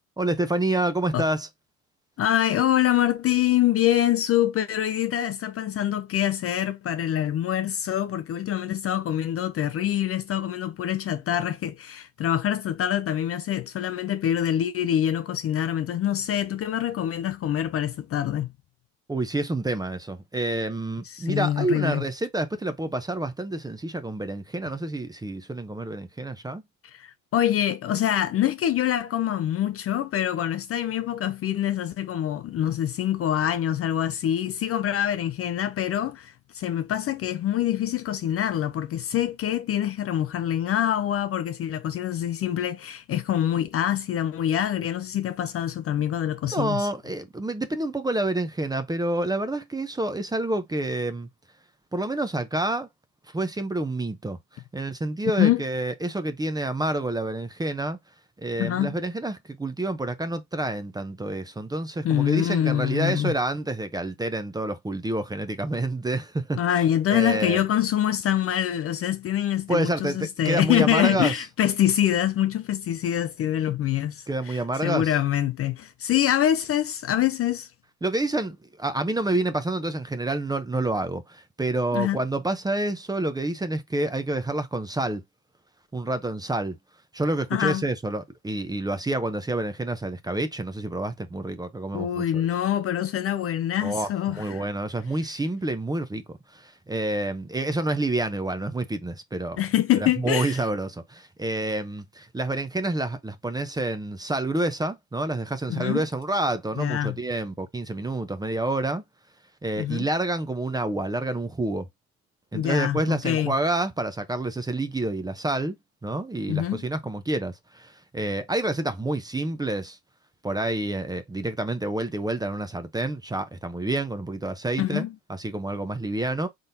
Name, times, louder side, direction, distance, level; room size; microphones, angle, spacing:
voice 1, 0.2-1.5 19.1-26.6 46.5-51.3 51.9-52.9 53.3-58.0 58.4-66.6 67.1-67.6 69.7-71.3 74.3-75.1 78.0-85.2 85.9-86.8 87.1-92.4 93.8-99.6 100.0-109.0 109.6-111.9 112.5-115.8 116.0-120.0 120.4-126.5, right 2 dB, 10° right, 0.6 m, -28 dB
voice 2, 2.2-18.5 21.0-22.0 26.8-46.9 55.4-55.6 58.6-59.0 62.0-63.3 66.5-77.7 81.9-82.2 87.5-87.8 91.9-94.6 99.6-100.6 105.7-106.0 106.8-107.1 109.8-110.1 112.5-113.5 116.5-116.8 124.8-125.1, left 11 dB, 35° left, 0.5 m, -25 dB
4.0 x 3.7 x 2.6 m
hypercardioid pair, 85°, 42 cm